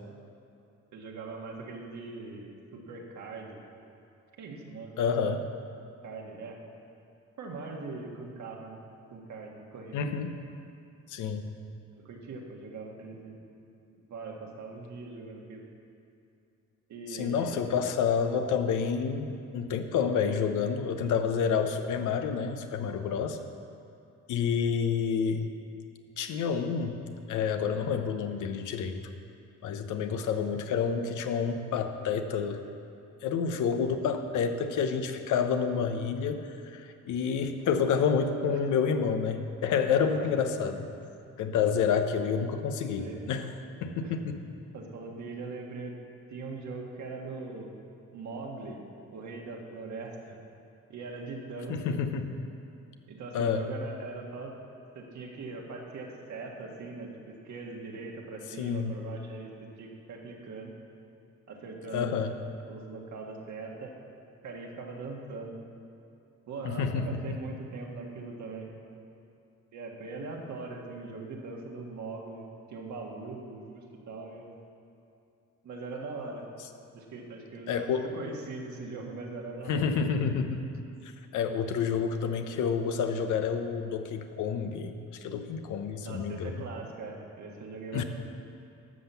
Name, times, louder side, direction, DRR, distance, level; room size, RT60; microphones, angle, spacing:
voice 1, 0.9-3.6 4.4-4.9 6.0-6.6 7.4-8.8 9.1-10.1 11.9-13.4 14.1-15.6 16.9-17.6 30.3-30.5 38.5-38.6 39.9-40.3 43.0-43.2 44.0-44.1 44.7-46.0 46.3-47.7 48.1-48.8 49.1-50.4 50.9-52.0 53.1-54.5 55.0-60.7 61.5-62.2 62.7-63.9 64.4-65.5 66.5-68.7 69.7-74.5 75.6-76.4 76.9-79.8 86.0-88.0, right 3 dB, 70° right, 0 dB, 1.9 m, -41 dB
voice 2, 5.0-5.5 9.9-10.4 11.1-11.5 17.1-23.4 24.3-25.5 26.2-27.0 27.3-29.0 29.6-32.6 33.2-40.8 41.4-43.5 43.8-44.4 51.7-52.3 53.3-53.6 58.6-58.9 61.9-62.3 66.6-67.1 77.7-78.1 79.7-80.6 81.3-84.9 85.2-86.5 87.9-88.0, left 6 dB, 80° left, 7 dB, 0.9 m, -29 dB
12.5 x 5.9 x 7.0 m, 2.7 s
cardioid pair, 90°, 30 cm